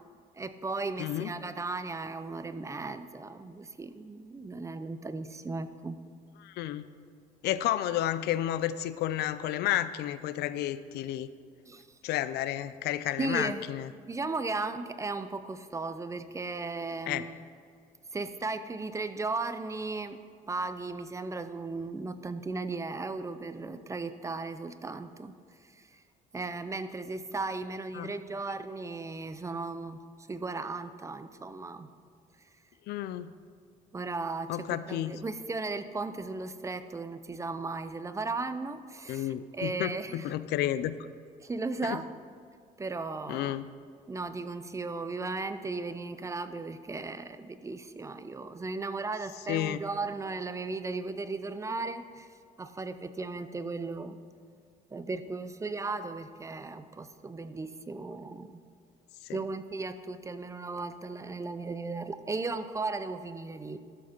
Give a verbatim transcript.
e poi Messina mm-hmm. Catania è un'ora e mezza, così non è lontanissimo, ecco. Mm. È comodo anche muoversi con, con le macchine, con i traghetti lì, cioè andare a caricare sì, le macchine. Diciamo che anche è un po' costoso perché eh. se stai più di tre giorni paghi, mi sembra, su un'ottantina di euro per traghettare soltanto. Eh, mentre se stai meno di tre giorni sono sui quaranta, insomma. Mm. Ora c'è la questione del ponte sullo stretto che non si sa mai se la faranno. Mm. E... non credo. Chi lo sa? Però mm. no, ti consiglio vivamente di venire in Calabria perché è bellissima. Io sono innamorata, spero sì. un giorno nella mia vita di poter ritornare a fare effettivamente quello per cui ho studiato, perché è un posto bellissimo. Sì. Lo consiglio a tutti almeno una volta nella vita di vederla, e io ancora devo finire lì,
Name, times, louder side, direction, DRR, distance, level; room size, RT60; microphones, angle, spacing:
voice 1, 0.3-6.0 11.7-11.9 13.2-13.7 14.1-17.4 18.1-20.2 20.5-25.3 25.8-26.0 26.3-30.0 30.3-31.9 33.9-40.3 41.4-42.1 42.8-43.5 44.1-52.3 52.6-54.2 54.9-58.6 59.3-63.8, right 3 dB, 20° right, 11 dB, 0.5 m, -36 dB
voice 2, 1.0-1.3 6.4-6.9 7.4-11.3 12.0-13.9 17.1-17.2 27.9-28.1 32.9-33.3 34.5-35.2 39.1-41.0 41.8-42.0 43.3-43.7 49.5-49.8 59.2-59.4, left 12 dB, 75° left, 15 dB, 0.5 m, -31 dB
12.5 x 7.3 x 4.5 m, 2.2 s
cardioid pair, 110°, 17 cm